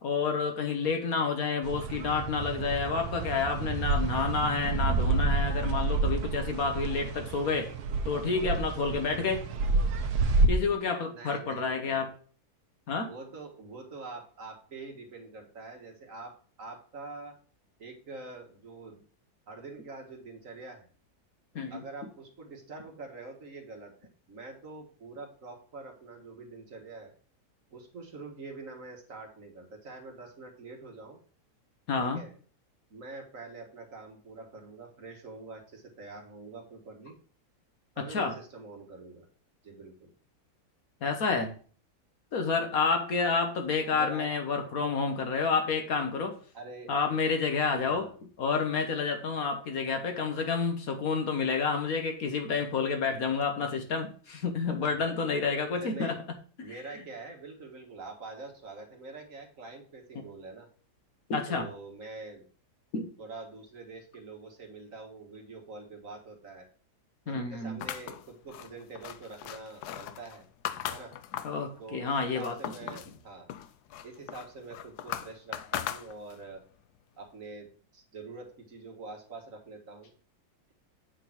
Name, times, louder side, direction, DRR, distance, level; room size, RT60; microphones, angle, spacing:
voice 1, 0.0-7.7 8.0-9.5 10.5-12.1 12.9-13.1 21.5-21.8 31.9-32.2 38.0-38.3 41.0-41.6 42.3-46.4 46.9-48.1 48.4-56.2 61.3-61.7 62.9-63.1 67.3-67.8 71.4-72.6 72.8-73.0, left 4 dB, 65° left, 5 dB, 1.6 m, -29 dB
sound 1, 1.6-10.5, right 3 dB, 85° right, 1.4 m, -29 dB
voice 2, 11.1-12.1 13.1-17.4 17.8-19.0 19.5-20.9 21.7-27.1 27.7-31.2 32.0-32.4 32.9-37.1 38.0-39.3 39.6-40.1 43.9-44.3 44.9-45.0 46.5-47.2 47.8-48.1 54.7-55.1 55.7-56.2 56.6-60.7 61.5-62.5 63.2-66.7 67.3-70.4 70.9-71.2 71.8-73.5 74.0-76.6 77.2-80.1, right 3 dB, 55° right, 1 dB, 2.0 m, -45 dB
sound 2, 67.8-71.7 72.1-73.1 73.5-76.5, left 11 dB, 80° left, 1.1 m, -39 dB
8.2 x 3.9 x 5.9 m, 0.43 s
omnidirectional pair, 1.7 m